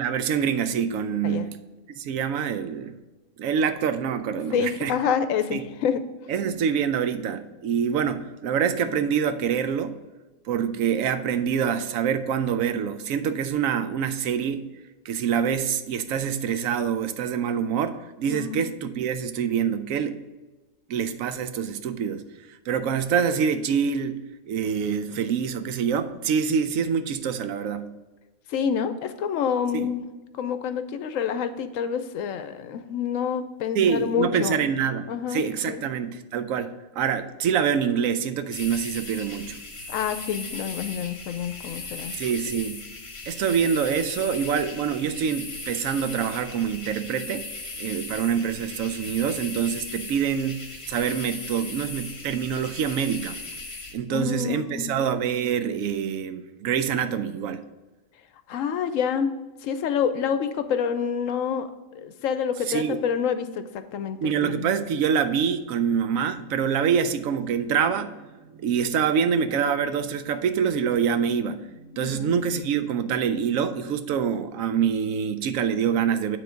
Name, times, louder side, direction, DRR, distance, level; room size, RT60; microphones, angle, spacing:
voice 1, 0.0-1.6 2.0-3.0 3.4-4.9 5.5-5.6 6.3-9.9 10.5-14.6 15.0-20.2 20.9-22.2 22.5-24.2 24.5-27.9 29.7-29.9 33.7-39.6 42.1-42.8 43.3-47.5 47.8-53.4 53.9-57.6 62.7-63.0 64.2-76.4, right 7 dB, 80° right, 10 dB, 1.0 m, -26 dB
voice 2, 4.5-6.0 18.3-18.6 28.5-34.6 35.1-35.8 39.9-42.1 54.1-55.0 58.5-59.3 59.6-61.7 61.9-64.7 71.9-72.3, left 7 dB, 75° left, 10 dB, 1.0 m, -27 dB
sound 1, 38.5-53.9, left 3 dB, 50° left, 1.6 m, -38 dB
9.2 x 3.7 x 5.0 m, 1.2 s
omnidirectional pair, 1.4 m